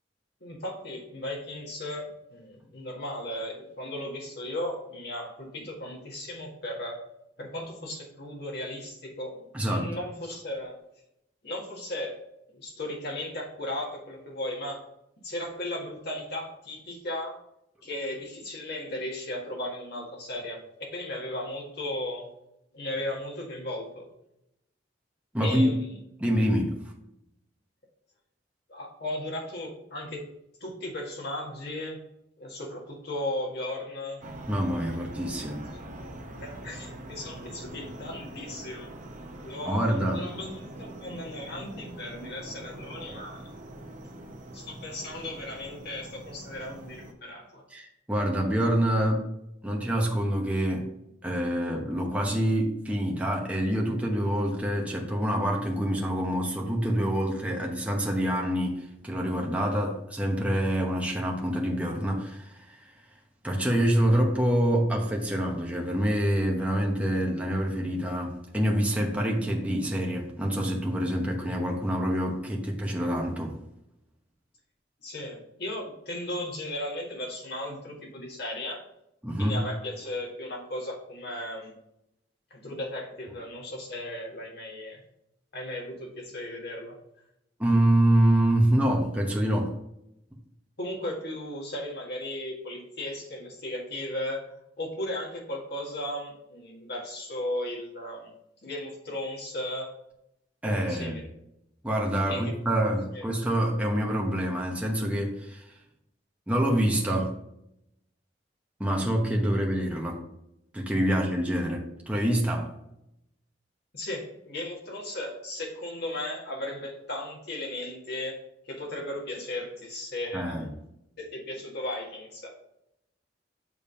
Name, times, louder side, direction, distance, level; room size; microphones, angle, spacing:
voice 1, 0.4-7.0 7.4-10.8 11.4-12.2 12.5-14.8 15.2-17.4 17.8-22.3 22.7-24.1 25.4-26.0 28.7-30.3 30.6-32.0 32.4-34.2 34.8-35.0 36.4-39.0 39.4-43.5 44.5-47.6 75.0-78.8 79.4-81.8 82.5-85.0 85.5-87.0 90.8-94.4 94.8-98.3 98.6-99.9 100.6-101.3 102.3-102.5 103.1-103.2 113.9-120.7 121.2-122.5, left 1 dB, 65° left, 1.8 m, -36 dB
voice 2, 9.5-9.9 25.3-25.7 26.2-26.8 34.5-35.6 39.6-40.2 47.7-49.2 49.6-50.9 51.2-62.8 63.4-73.6 79.2-79.6 87.6-89.7 100.6-101.2 101.8-105.6 106.5-107.3 108.8-110.2 110.7-112.7 120.3-120.7, right 1 dB, 10° right, 0.9 m, -26 dB
sound 1, 34.2-47.1, right 1 dB, 45° right, 0.9 m, -43 dB
7.0 x 3.4 x 5.5 m
head